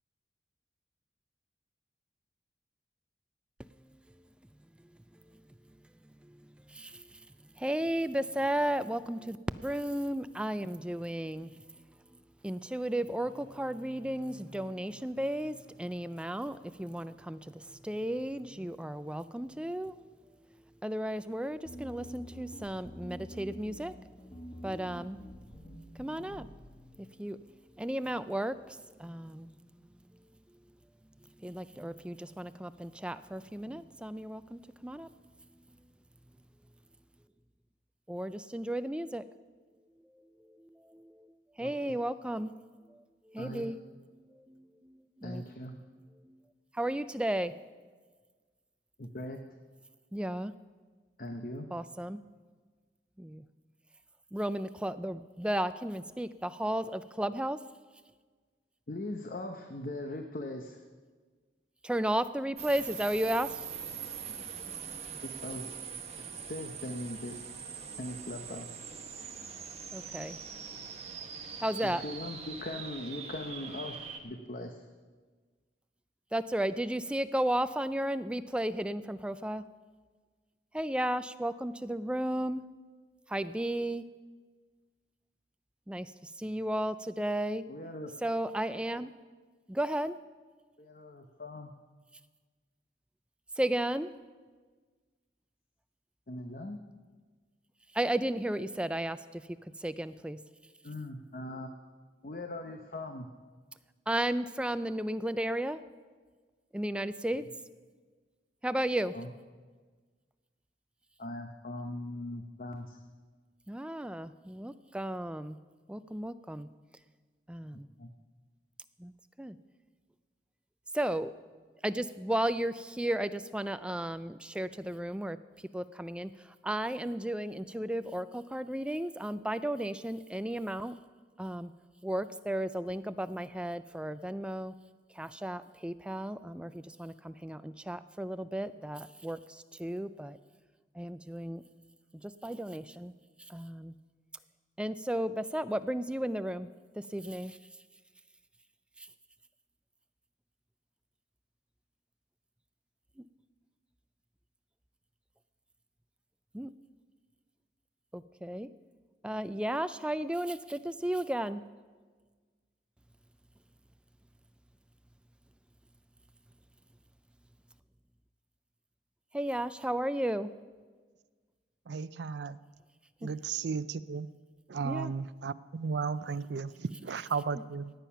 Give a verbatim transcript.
Hey, Bissette, welcome to the room. I am doing intuitive oracle card readings, donation based, any amount. If you want to come to the stage, you are welcome to. Otherwise, we're just going to listen to some meditative music. But um, come on up. If you, any amount works. Um, if you'd like to, or if you just want to come up and chat for a few minutes, um, you're welcome to come on up. Or just enjoy the music. Hey, welcome. Hey, Dee. Thank you. How are you today? Great. Yeah. And you? Awesome. You roaming the club, the, the, I can't even speak, the halls of Clubhouse? Please off the replays. Turn off the replays? Is that what you asked? Because save them in this. Okay. How's that? If you want, you can, you can off the place. That's all right. Did you see it go off on your end? Replay hidden from profile? Hey, Yash, welcome to the room. Hi, B. Nice to see you all today. Are, so I am. Go ahead. We are on the phone. Say again. Say again? I, I didn't hear what you said. I asked if you could say again, please. Mm, uh, where are you from? I'm from the New England area in the United States. How about you? I am from France. Ah, welcome. Welcome, welcome. Um, that's good. So, I just, while you're here, I just want to um, share to the room where people are coming in. I am doing intuitive oracle card readings um, by donation. Any amount um, works. There is a link above my head for Venmo, Cash App, PayPal, um, or if you just want to come hang out and chat for a little bit, that works too. But I am doing just by donation. Um, and so, Bissette, what brings you in the room this evening? Okay. Uh, Yash, how you doing? It's good to see you again. Hey, Yash, how are you? Hey, Kat. Good to see you too. Um, yeah. I'm well, thank you. How about you?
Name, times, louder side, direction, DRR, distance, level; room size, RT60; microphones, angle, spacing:
voice 1, 6.2-7.2 7.6-9.4 9.6-11.5 12.4-20.0 20.8-23.9 24.6-25.2 26.0-26.5 27.0-27.4 27.8-29.5 31.4-35.1 38.1-39.2 40.6-41.3 41.6-43.8 44.1-45.4 45.9-46.4 46.7-47.5 50.1-50.5 51.7-52.2 53.2-53.4 54.3-57.6 61.8-63.5 69.9-70.4 71.6-72.0 76.3-79.6 80.7-82.6 83.3-84.0 85.9-87.6 88.2-89.1 89.7-90.2 93.6-94.1 97.9-99.4 99.8-100.4 104.1-105.8 106.7-107.4 108.6-109.1 113.7-115.6 115.9-116.7 117.5-117.9 119.0-119.1 119.4-119.6 120.9-121.3 121.8-125.4 125.7-126.3 126.6-131.0 131.4-131.7 132.0-134.7 135.1-140.4 140.9-141.6 142.2-143.1 143.5-143.9 144.8-146.7 147.0-147.6 149.0-149.1 156.5-156.7 158.1-158.7 159.2-161.6 169.3-170.5 173.2-173.3 174.8-175.1, right 1 dB, 5° right, 12 dB, 0.3 m, -34 dB
sound 1, 12.7-18.5, equal, 80° left, 4.1 m, -57 dB
sound 2, 21.6-27.0, equal, 25° left, 1.5 m, -47 dB
voice 2, 43.4-43.7 45.2-45.7 49.0-49.4 51.2-51.7 58.9-60.8 65.2-65.8 66.3-67.5 68.0-68.7 71.8-74.9 87.7-88.1 90.8-91.7 96.3-96.8 100.8-101.7 102.2-103.3 107.4-107.5 109.1-109.3 111.2-113.0 118.0-118.1, left 1 dB, 50° left, 5 dB, 0.8 m, -40 dB
sound 3, 62.6-74.2, right 7 dB, 35° right, 1.2 m, -42 dB
voice 3, 171.9-172.6 173.2-174.3 174.7-177.9, right 5 dB, 70° right, 16 dB, 0.4 m, -34 dB
17.0 x 9.1 x 5.7 m, 1.4 s
head